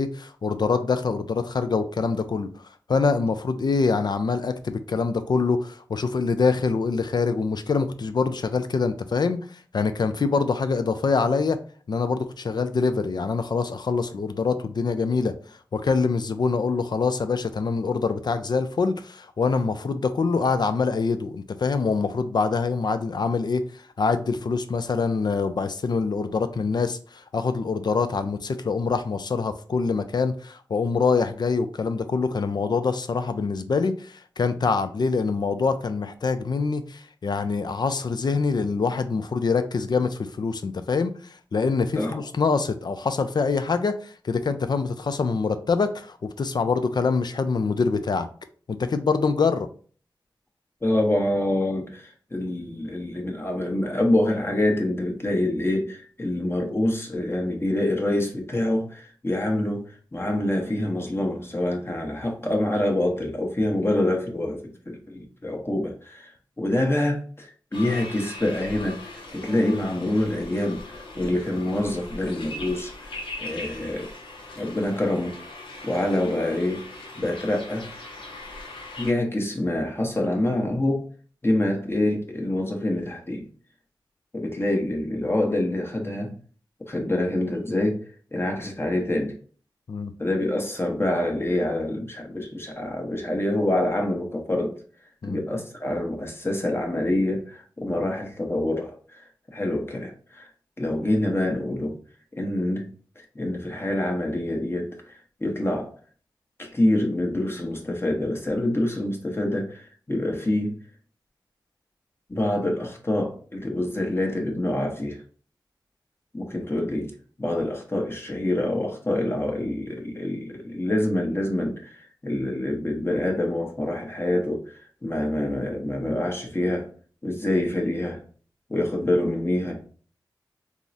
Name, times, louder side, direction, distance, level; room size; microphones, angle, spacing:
voice 1, 0.0-2.5 2.9-11.6 11.9-15.3 15.7-41.2 41.5-48.3 48.7-49.7 89.9-90.1 95.2-95.4, left 4 dB, 55° left, 0.4 m, -25 dB
voice 2, 50.8-74.1 74.5-75.4 75.8-76.9 77.2-77.9 79.0-81.1 81.4-83.5 84.3-86.4 86.9-88.0 88.3-89.3 90.2-94.8 95.2-99.2 99.5-100.5 100.8-102.0 102.4-102.9 103.2-105.9 106.6-110.8 112.3-115.2 116.3-117.1 117.4-124.7 125.0-126.9 127.2-128.2 128.7-129.8, left 1 dB, 30° left, 0.9 m, -26 dB
sound 1, 67.7-79.1, left 2 dB, 80° left, 0.8 m, -40 dB
3.6 x 2.0 x 2.6 m
cardioid pair, 45°, 8 cm